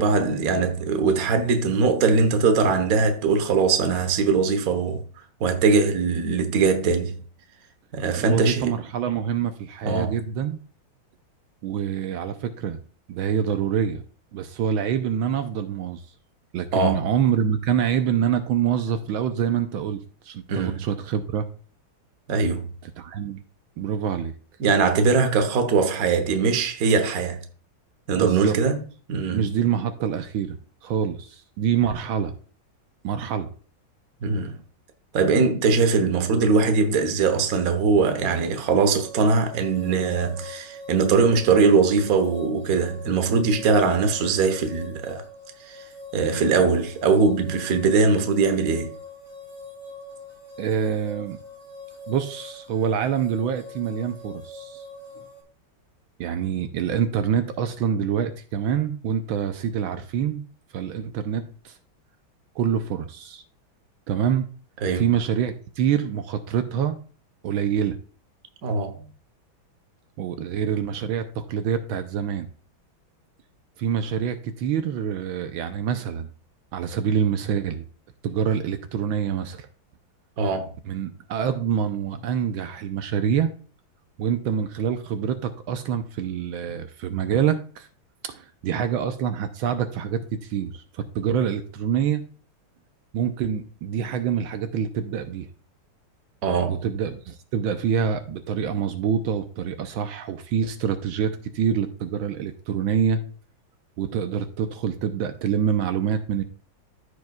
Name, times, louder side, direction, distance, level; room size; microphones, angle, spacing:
voice 1, 0.0-5.1 5.4-7.2 7.9-8.8 9.8-10.1 16.7-17.1 20.5-20.9 22.3-22.7 24.6-27.4 28.1-28.8 29.1-29.5 34.2-34.6 35.1-45.2 45.6-45.8 46.1-48.9 64.8-65.1 68.6-69.0 80.4-80.8 96.4-96.9, right 4 dB, 50° right, 1.3 m, -21 dB
voice 2, 8.2-10.6 11.6-12.8 13.1-14.0 14.3-16.0 16.5-21.4 22.8-23.4 23.8-24.3 28.2-28.6 29.3-30.6 30.8-32.3 33.0-33.5 50.6-51.4 52.1-54.8 56.2-60.4 60.7-61.7 62.6-63.4 64.1-64.5 64.9-67.0 67.4-68.0 70.2-72.5 73.8-76.3 76.7-77.8 78.2-79.7 80.9-83.5 84.2-87.9 88.2-92.2 93.1-95.5 96.7-103.2 104.0-106.4, right 8 dB, 80° right, 1.5 m, -26 dB
sound 1, 39.0-55.4, left 2 dB, 15° right, 1.7 m, -42 dB
14.5 x 5.0 x 2.3 m
omnidirectional pair, 2.3 m